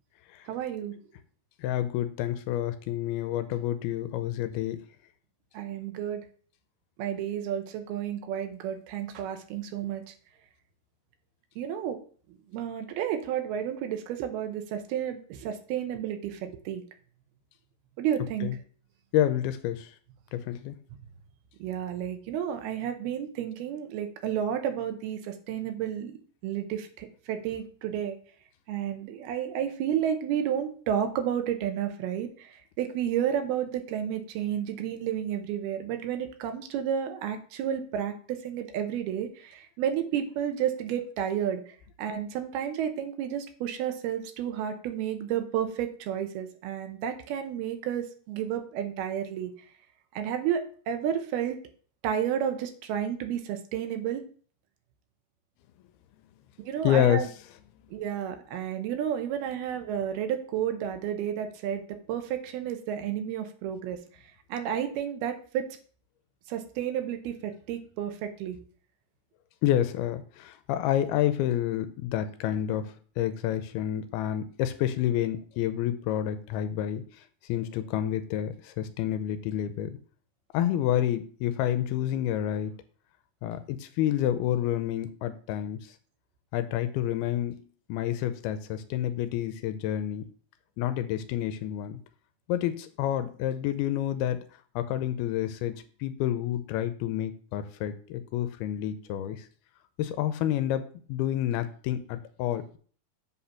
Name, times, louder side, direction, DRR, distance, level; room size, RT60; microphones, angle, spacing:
voice 1, 0.5-0.9 5.5-6.2 7.0-10.1 11.6-12.0 12.5-16.8 18.0-18.5 21.6-28.2 28.7-49.5 50.1-51.6 52.0-54.2 56.6-57.3 57.9-61.8 62.1-64.0 64.5-65.7 66.5-68.6, right 9 dB, 80° right, 7 dB, 2.7 m, -31 dB
voice 2, 1.6-4.8 18.4-18.5 19.1-19.9 20.3-20.8 56.8-57.3 69.6-72.8 73.2-77.0 77.5-79.9 80.5-82.7 83.4-85.8 86.5-87.6 87.9-90.3 90.8-92.0 92.5-94.4 94.8-95.8 96.0-99.4 100.0-102.8, left 11 dB, 80° left, 10 dB, 2.5 m, -29 dB
7.9 x 4.1 x 5.6 m, 0.44 s
omnidirectional pair, 4.6 m